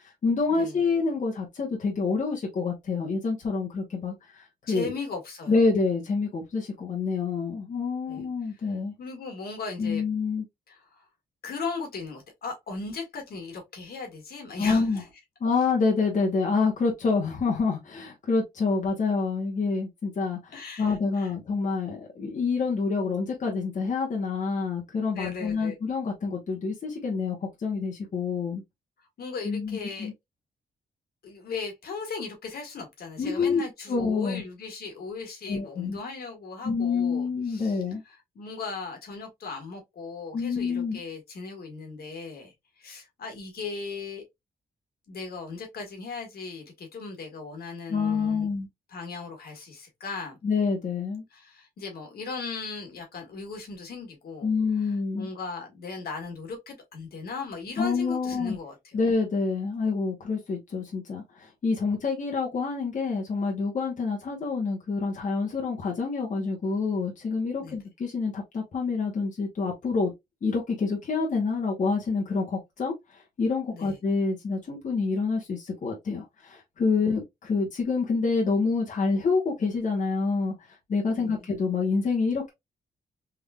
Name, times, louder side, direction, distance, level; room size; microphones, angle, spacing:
voice 1, 0.0-4.9 5.5-8.9 9.8-10.4 14.6-15.0 15.4-28.6 29.4-30.1 33.2-33.6 33.9-34.4 35.5-36.0 36.6-38.0 40.3-41.0 47.9-48.7 50.4-51.2 54.4-55.3 57.8-58.6 58.9-70.1 70.4-82.5, left 4 dB, 50° left, 1.1 m, -27 dB
voice 2, 4.7-5.6 8.1-8.2 8.6-10.0 10.7-11.1 11.4-15.0 20.5-21.3 25.1-25.8 29.0-30.1 31.2-44.2 45.1-48.5 48.9-50.4 51.3-54.5 54.8-59.0 67.6-67.8 73.7-74.0 81.2-81.5, left 4 dB, 70° left, 1.6 m, -38 dB
3.6 x 3.5 x 2.3 m
cardioid pair, 100°, 16 cm